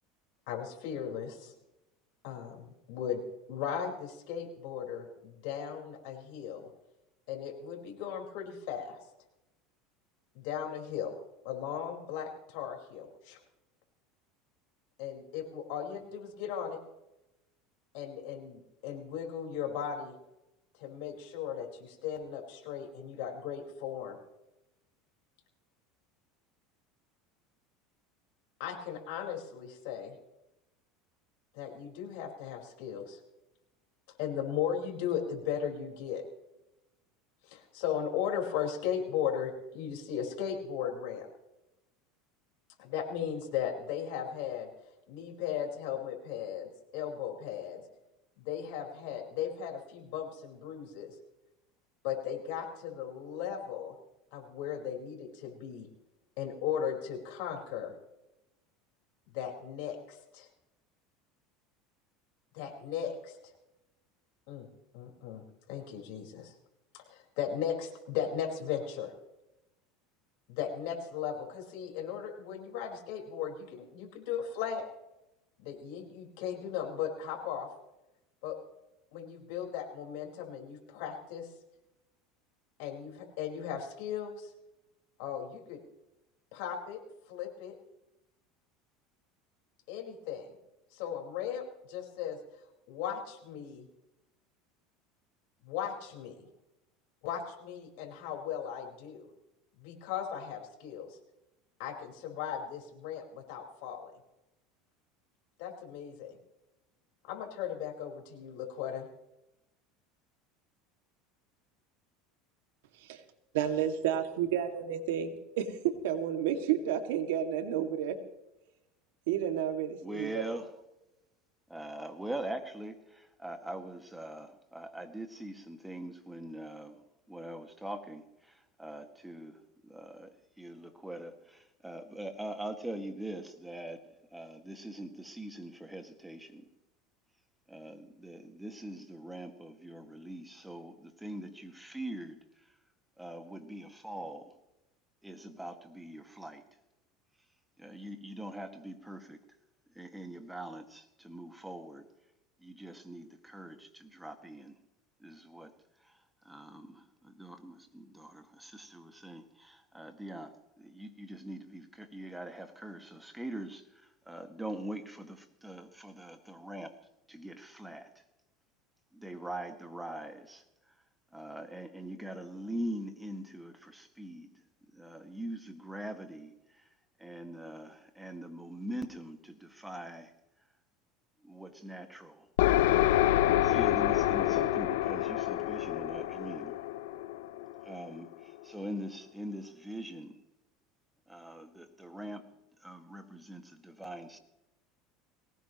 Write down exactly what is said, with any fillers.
I was fearless, um, would ride the skateboarder down a hill, and it would be going pretty fast, down a hill, a long black tar hill. And it all you have to do is get on it and, and, and wiggle your body to make sure that you're standing up straight and you got great form. I can honestly say that you do have to have skills. And the more you do it, the better you get. So in order for a skateboarder, you to see a skateboard ramp, that means that they have had knee pads, helmet pads, elbow pads. They have had, they've had a few bumps and bruises, but they got to the level of where they needed to be in order to conquer that next, that next, mm, mm, mm. Thank you, Jesus. That next, that next venture, that next level. Cause see, in order, when you ride a skateboard, you can, you can do it flat, that you, you can't do nothing but hop off. But when you build that momentum and you've practiced and you and you have skills, oh, you could pop it, flip it, anything. So a ramp just says, watch me, watch me, watch me and how well I do. Because I have skills, I can survive this ramp without falling. That's amazing. I'm going to turn it back over to you, LaQuetta. Now, let's Doc, you got anything? I want to make sure Doc ain't got nothing over there. He done already. Well, uh, well, actually, I, I was, uh, I, I did see some things when, uh, when I was talking uh, to uh, you, LaQuetta. Uh, but I, I'll tell you this, that uh, this isn't the season for hesitation. Uh, the, this is the ramp of your release. So the thing that you feared uh, would be a fall is about to be your flight. Uh, you, you don't have to be perfect in, in your balance to move forward. You just need the courage to drop in. This is what um, my daughter, my daughter, my sister was saying. Uh, Dion, you, you just need to be, you got to have courage. So skaters uh, don't wait for the, the for the, the ramp to get flat. They ride the rise, uh, and, and you got to lean into it for speed. Uh, use the gravity and uh, and the momentum to defy what's natural. See, and it's, and it's something because you said vision and not dream. Um, so in this in this vision, uh, the the ramp uh, represents a divine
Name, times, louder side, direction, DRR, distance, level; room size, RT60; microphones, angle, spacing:
voice 1, 0.5-1.5 2.2-3.2 3.5-6.7 7.3-9.0 10.3-11.2 11.4-13.4 15.0-16.8 17.9-20.1 20.8-24.2 28.6-30.2 31.5-33.2 34.2-36.2 37.4-41.3 42.8-44.7 45.1-47.8 48.4-51.1 52.0-53.9 54.3-55.9 56.4-57.9 59.3-60.5 62.5-63.4 64.5-64.7 64.9-66.5 66.9-69.1 70.5-74.8 75.6-77.7 78.4-78.6 79.1-81.5 82.8-84.5 85.2-85.8 86.5-87.0 87.3-87.8 89.9-90.5 90.9-91.6 91.9-92.4 92.9-93.9 95.6-96.5 97.2-99.3 99.8-101.2 101.8-104.1 105.6-106.4 107.3-109.1, left 9 dB, 70° left, 1 dB, 4.8 m, -37 dB
voice 2, 113.5-118.2 119.3-120.5, right 10 dB, 85° right, 6 dB, 2.2 m, -31 dB
voice 3, 120.0-120.7 121.7-127.0 127.3-130.3 130.6-134.0 134.3-136.7 137.7-142.7 143.2-144.5 145.2-146.6 147.8-149.4 150.0-152.0 152.6-154.8 155.2-155.7 156.0-167.0 167.3-168.2 169.1-170.9 171.3-174.6 174.9-176.9 177.2-180.3 181.4-182.5 183.2-183.3 183.6-186.8 187.8-190.4 191.3-192.5 192.8-194.4, right 1 dB, 5° right, 5 dB, 1.9 m, -43 dB
sound 1, 182.6-188.2, left 14 dB, 85° left, 0.6 m, -27 dB
22.0 x 19.0 x 3.1 m, 0.92 s
supercardioid pair, 130°, 0 cm